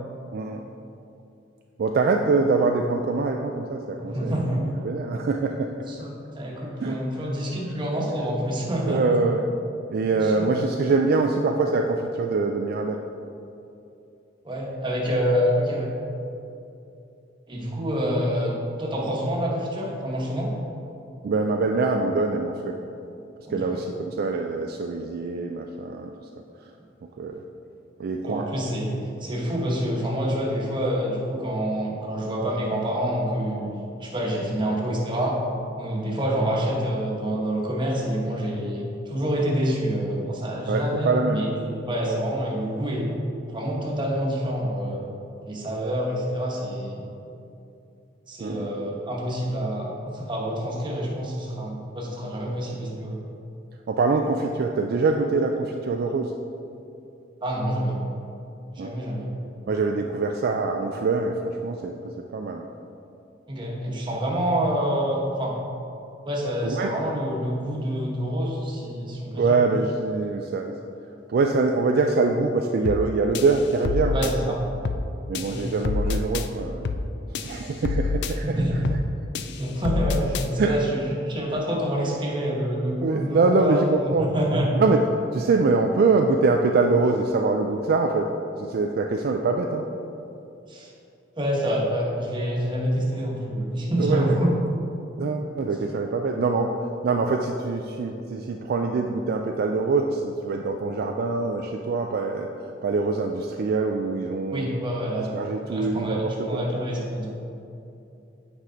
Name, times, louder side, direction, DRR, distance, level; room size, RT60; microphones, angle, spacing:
voice 1, 0.3-0.6 1.8-4.4 4.8-5.7 6.8-7.0 8.9-9.4 9.9-13.0 21.2-22.9 23.5-26.1 27.2-27.4 28.0-28.5 40.7-41.5 48.4-48.7 53.9-56.3 58.8-58.9 59.7-62.7 66.6-66.9 69.4-70.7 71.3-74.5 75.3-76.9 77.4-78.6 80.6-80.7 83.0-84.3 84.7-85.0 85.3-88.3 88.6-89.8 94.0-94.3 95.2-96.8 97.0-102.5 102.8-104.8 105.3-106.6, right 3 dB, 55° right, 3 dB, 0.3 m, -24 dB
voice 2, 4.0-4.7 5.9-9.2 10.2-10.4 14.4-15.9 17.5-18.5 18.8-20.5 23.4-23.8 28.2-28.9 29.2-33.7 34.0-35.4 35.8-43.1 43.5-45.1 45.4-47.1 48.3-53.2 57.4-58.0 58.7-59.3 63.5-65.6 66.3-69.6 74.1-74.6 75.5-75.8 78.4-78.9 79.6-84.7 90.7-90.9 91.4-94.5 95.8-95.9 104.5-107.3, equal, 25° right, -3 dB, 1.2 m, -27 dB
sound 1, 72.8-73.1 73.3-74.3 74.8-75.1 75.3-76.5 76.8-77.1 77.3-78.3 78.8-79.1 79.3-80.5, left 4 dB, 60° left, 0.4 m, -27 dB
8.2 x 4.7 x 3.8 m, 2.8 s
head